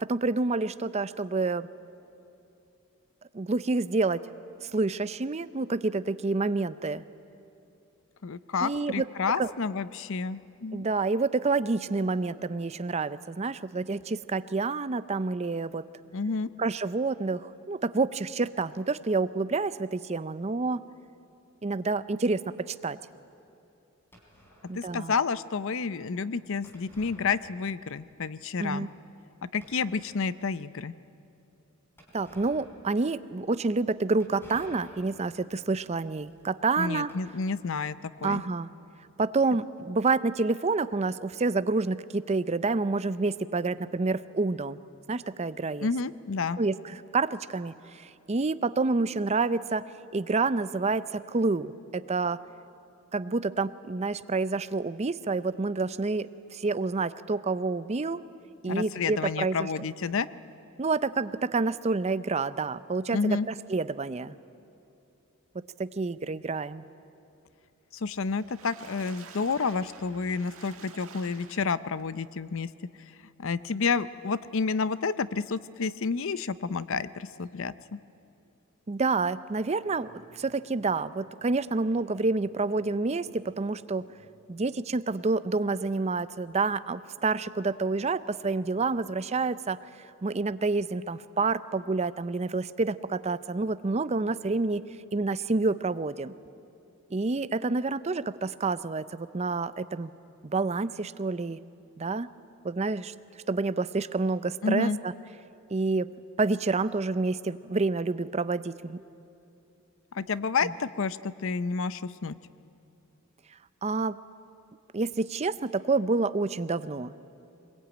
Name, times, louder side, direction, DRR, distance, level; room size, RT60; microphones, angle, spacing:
voice 1, 0.0-1.7 3.3-4.2 4.6-7.0 8.6-9.1 9.4-9.5 10.7-15.9 16.6-20.8 21.6-23.0 24.7-25.1 28.6-28.9 32.1-37.1 38.2-38.7 39.2-44.8 45.1-45.9 46.6-49.8 50.1-52.4 53.1-58.2 58.6-59.9 60.8-64.3 65.8-66.8 78.9-84.1 84.5-89.8 90.2-94.8 95.1-96.3 97.1-100.1 100.4-101.6 102.0-102.3 102.6-103.1 103.5-105.1 105.7-106.1 106.4-109.0 110.6-110.7 113.8-114.2 114.9-117.1, right 3 dB, 30° right, 14 dB, 0.5 m, -28 dB
voice 2, 8.2-10.9 16.1-16.5 24.7-28.9 29.5-30.9 36.8-38.4 45.8-46.6 58.7-60.3 63.1-63.5 68.0-72.7 73.4-77.7 104.6-105.0 110.1-112.3, left 5 dB, 60° left, 15 dB, 0.6 m, -30 dB
sound 1, 24.1-24.9 26.6-28.0 28.3-28.4 29.0-29.1 29.6-30.5 32.0-37.9, equal, 10° left, 3.5 m, -54 dB
Water / Splash splatter, 68.2-72.0 72.6-72.7 73.0-73.1, right 5 dB, 65° right, 1.7 m, -49 dB
23.0 x 21.0 x 9.0 m, 2.7 s
head